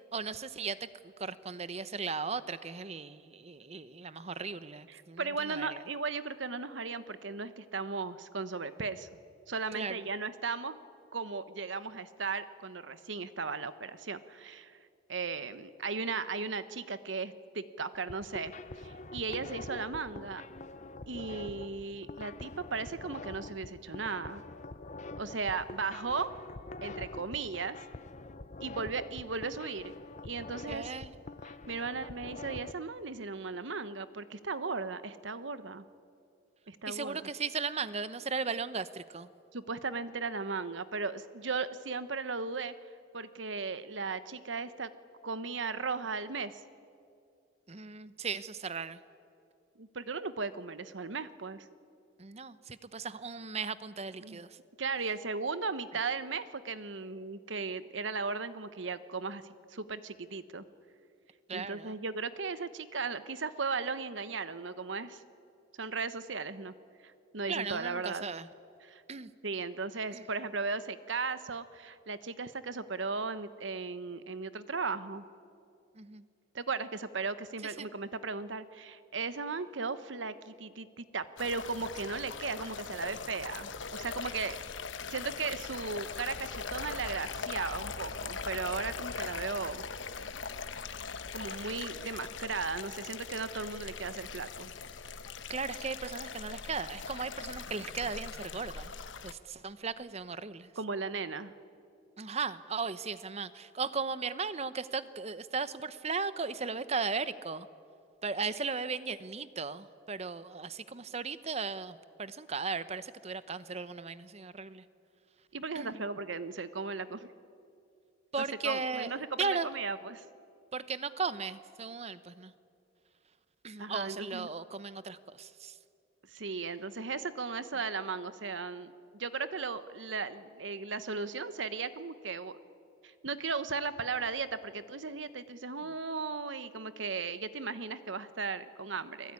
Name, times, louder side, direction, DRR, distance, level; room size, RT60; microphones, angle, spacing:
voice 1, 0.1-0.9 1.2-5.8 9.7-10.0 30.7-31.1 36.9-39.3 47.7-49.0 52.2-54.5 61.5-61.9 67.5-68.5 69.1-69.3 70.1-70.2 76.0-76.2 77.8-77.9 95.5-98.9 99.2-100.7 102.2-107.7 108.2-114.8 115.7-116.0 118.3-119.1 119.4-119.7 120.7-122.5 123.6-125.7, right 4 dB, 35° right, 15 dB, 0.8 m, -36 dB
voice 2, 4.9-9.1 9.5-10.8 11.1-14.8 15.1-18.5 18.8-20.4 21.1-24.4 25.2-26.3 26.8-27.8 28.6-29.9 30.2-30.9 31.4-35.9 36.7-37.3 39.5-42.7 43.1-44.9 45.2-46.6 49.8-51.7 54.2-54.4 54.8-60.6 61.5-65.2 65.8-66.7 67.3-68.3 68.8-69.0 69.4-75.2 76.5-84.6 85.1-89.8 91.3-94.7 100.8-101.5 115.5-117.3 118.4-120.2 123.8-124.5 126.3-132.6 133.0-139.3, right 4 dB, 75° right, 13 dB, 1.1 m, -36 dB
sound 1, 17.9-32.7, left 2 dB, 40° left, 0.7 m, -45 dB
sound 2, 81.4-99.3, left 5 dB, 75° left, 1.1 m, -41 dB
29.5 x 20.0 x 9.7 m, 2.5 s
head